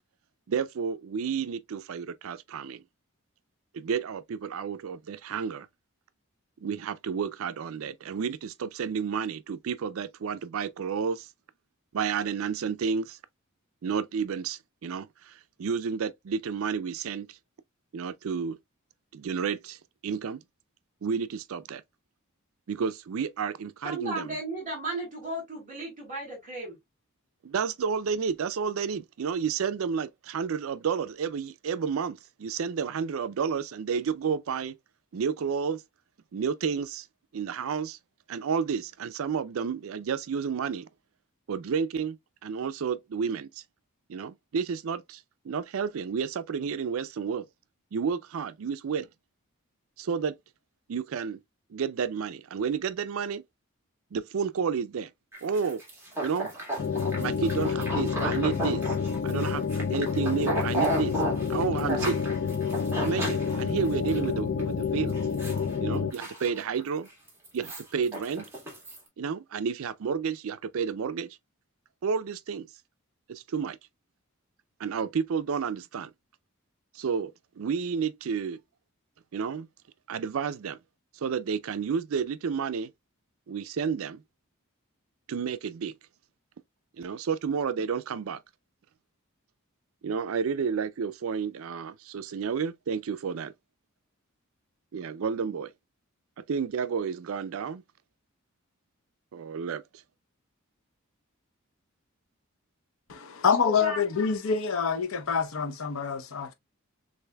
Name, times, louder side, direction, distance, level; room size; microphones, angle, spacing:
voice 1, 0.5-2.8 3.7-5.7 6.6-11.3 11.9-13.2 13.8-17.4 17.9-18.6 19.1-19.8 20.0-20.4 21.0-21.8 22.7-24.4 27.4-34.7 35.1-35.8 36.3-37.1 37.3-38.0 38.3-40.8 41.5-42.2 42.4-43.6 44.1-47.5 47.9-49.1 50.0-50.3 50.9-51.4 51.7-53.4 54.1-55.1 55.4-55.8 56.2-56.5 57.2-59.0 59.2-61.1 61.5-62.2 63.0-65.2 65.8-67.1 67.5-68.5 69.2-71.4 72.0-72.7 73.3-73.8 74.8-76.1 76.9-78.6 79.3-79.7 80.1-80.8 81.1-82.9 83.5-84.2 85.3-85.9 87.0-88.4 90.0-93.5 94.9-95.7 96.5-97.8 99.3-99.8, right 6 dB, 70° right, 0.4 m, -31 dB
voice 2, 23.8-26.7 103.6-104.1, right 2 dB, 40° right, 2.8 m, -35 dB
sound 1, 55.3-64.2 64.6-64.8 65.1-65.7 66.0-66.9 67.3-69.0, right 1 dB, 10° right, 1.9 m, -34 dB
sound 2, 56.8-66.1, left 6 dB, 50° left, 0.3 m, -29 dB
voice 3, 103.1-106.5, left 6 dB, 70° left, 0.8 m, -26 dB
6.5 x 2.6 x 2.2 m
head